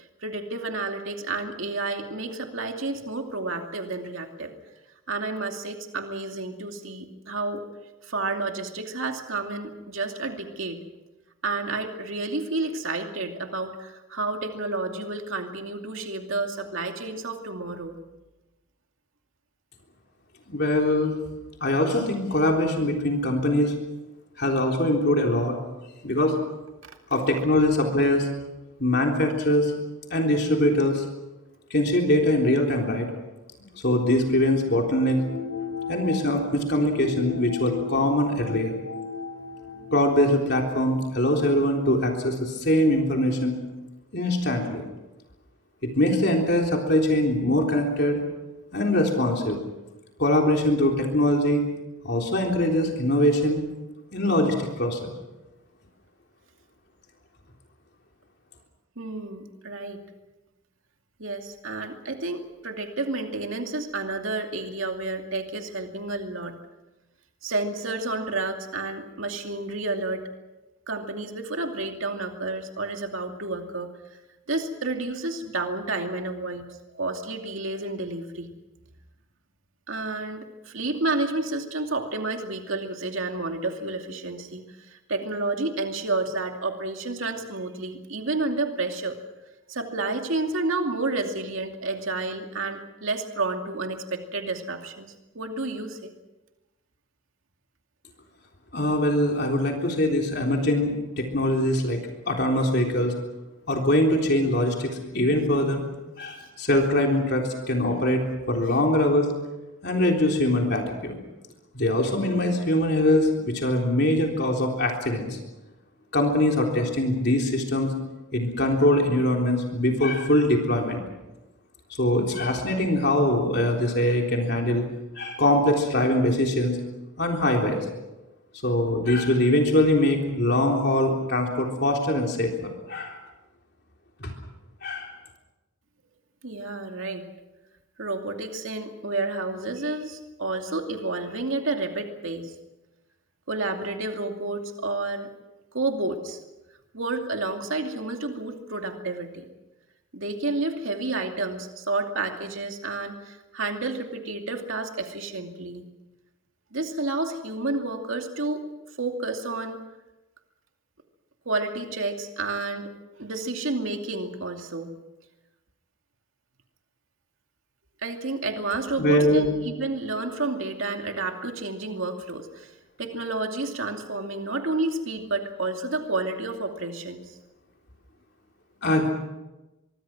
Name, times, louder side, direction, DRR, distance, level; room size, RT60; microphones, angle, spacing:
voice 1, 0.0-4.5 5.1-7.6 8.0-10.8 11.4-18.0 26.8-26.9 59.0-60.0 61.2-66.6 67.4-70.3 70.9-73.9 74.5-78.5 79.9-89.2 89.7-95.1 95.3-96.1 106.4-106.5 136.4-137.3 138.0-142.5 143.5-145.3 145.7-146.4 146.9-149.5 150.1-155.8 156.7-158.6 159.0-159.8 161.5-162.9 163.2-164.9 168.0-172.7 173.0-177.4, right 2 dB, 75° right, 4 dB, 2.5 m, -30 dB
voice 2, 20.5-21.1 21.6-23.7 24.4-25.5 26.0-26.4 27.1-28.3 28.8-29.7 30.1-31.1 31.7-33.1 33.8-35.2 35.9-38.8 39.9-43.6 44.1-44.8 45.8-48.2 48.7-49.6 50.2-51.6 52.0-53.6 54.1-55.1 98.7-102.0 102.3-103.1 103.7-105.8 106.2-108.2 108.5-109.3 109.8-111.2 111.7-115.4 116.1-117.9 118.3-121.0 122.0-124.8 125.2-126.8 127.2-127.8 128.6-133.2 134.2-134.3 134.8-135.1 168.9-169.5 178.8-179.1, left 1 dB, 50° left, 1 dB, 3.6 m, -22 dB
sound 1, 34.9-40.3, left 6 dB, 85° left, 3.0 m, -35 dB
25.0 x 23.5 x 6.1 m, 1.0 s
head